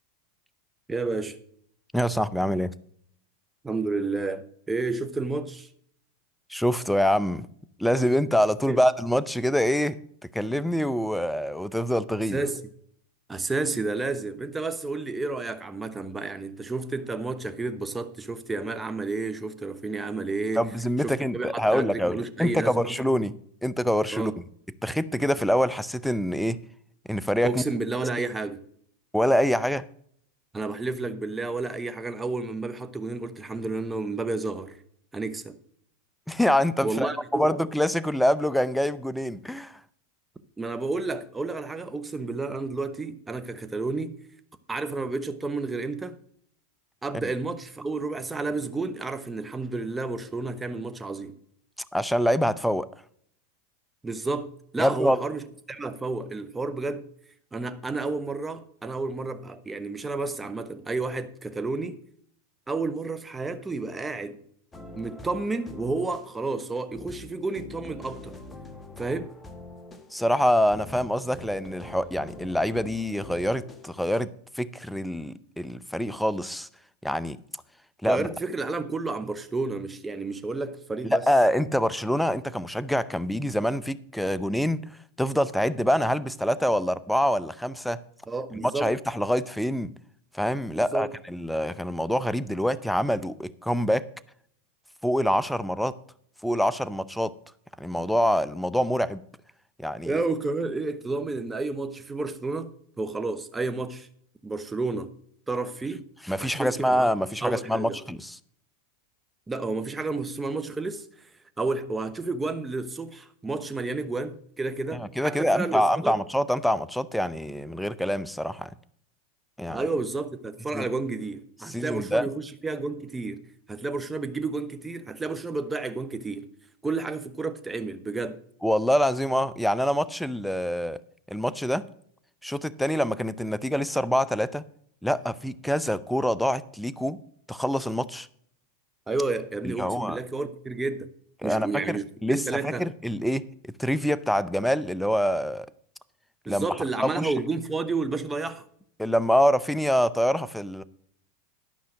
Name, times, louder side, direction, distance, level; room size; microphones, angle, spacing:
voice 1, 0.9-1.4 3.6-5.7 8.7-8.8 12.3-12.6 13.3-20.7 21.0-23.0 24.1-24.3 27.4-28.6 30.5-34.8 35.1-35.6 36.8-37.5 40.6-44.2 44.7-46.2 47.0-51.4 54.0-57.1 57.5-62.0 62.7-64.4 65.0-68.4 69.0-69.3 78.1-81.3 88.3-88.9 90.7-91.1 100.0-104.1 104.4-105.1 105.5-106.0 106.4-107.1 107.4-108.0 109.5-111.1 111.6-116.2 119.7-126.5 126.8-128.4 139.1-141.1 141.4-142.9 146.4-148.7, right 3 dB, 15° right, 1.1 m, -31 dB
voice 2, 1.9-2.7 6.5-7.5 7.8-10.0 10.3-12.4 20.6-23.4 23.6-24.4 24.8-26.6 27.1-27.6 29.1-29.9 36.3-39.7 51.9-52.9 54.8-55.2 70.1-74.3 74.6-76.7 77.0-77.4 78.0-78.3 81.0-84.8 85.2-88.0 88.6-89.9 90.3-94.1 95.0-95.9 96.4-97.3 97.8-99.2 99.8-100.1 106.3-108.4 114.9-118.7 119.6-119.8 120.7-120.8 121.7-122.3 128.6-131.0 131.3-131.8 132.4-134.6 135.0-137.2 137.5-138.3 139.6-140.2 141.4-143.5 143.8-145.7 146.5-146.7 147.0-147.3 149.0-150.8, equal, ahead, 0.6 m, -25 dB
sound 1, 64.7-74.2, left 2 dB, 20° left, 1.5 m, -44 dB
12.5 x 5.7 x 6.2 m
hypercardioid pair, 105°, 0 cm